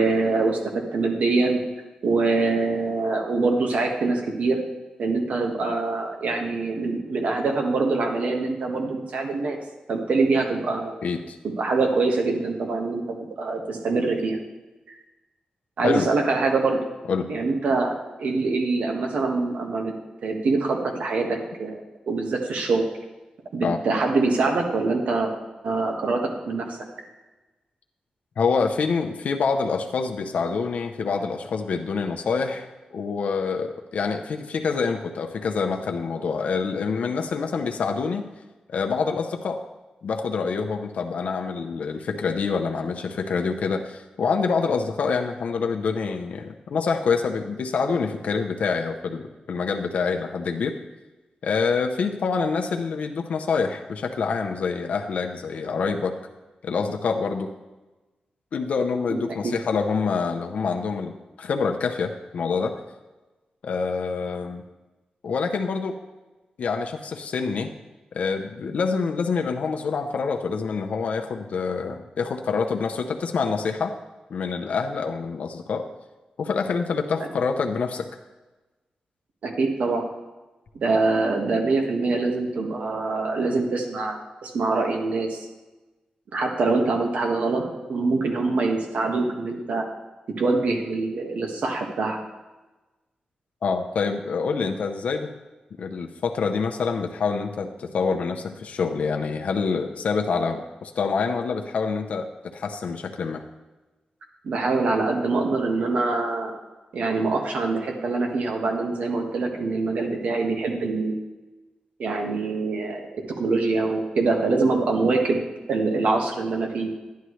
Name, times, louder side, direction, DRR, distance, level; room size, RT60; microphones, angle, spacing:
voice 1, 0.0-1.6 2.0-4.6 5.0-9.6 9.9-10.9 11.6-14.4 15.8-16.8 17.3-19.9 20.2-21.8 22.1-22.8 23.5-25.3 25.6-26.8 59.1-59.5 79.4-80.1 80.7-85.5 86.3-87.6 87.9-89.8 90.4-92.2 104.4-106.5 106.9-111.1 112.0-115.4 115.7-116.9, right 3 dB, 70° right, 2 dB, 1.4 m, -24 dB
voice 2, 11.0-11.4 15.8-16.1 17.1-17.3 23.6-23.8 28.4-38.3 38.7-39.6 40.0-50.7 51.4-56.1 56.6-57.5 58.5-62.8 63.6-64.6 65.2-65.9 66.6-67.7 68.1-74.0 74.3-75.9 76.4-78.1 93.6-95.3 95.8-103.4, left 5 dB, 65° left, 3 dB, 0.7 m, -26 dB
11.5 x 10.5 x 3.2 m, 1.1 s
wide cardioid pair, 135°, 2 cm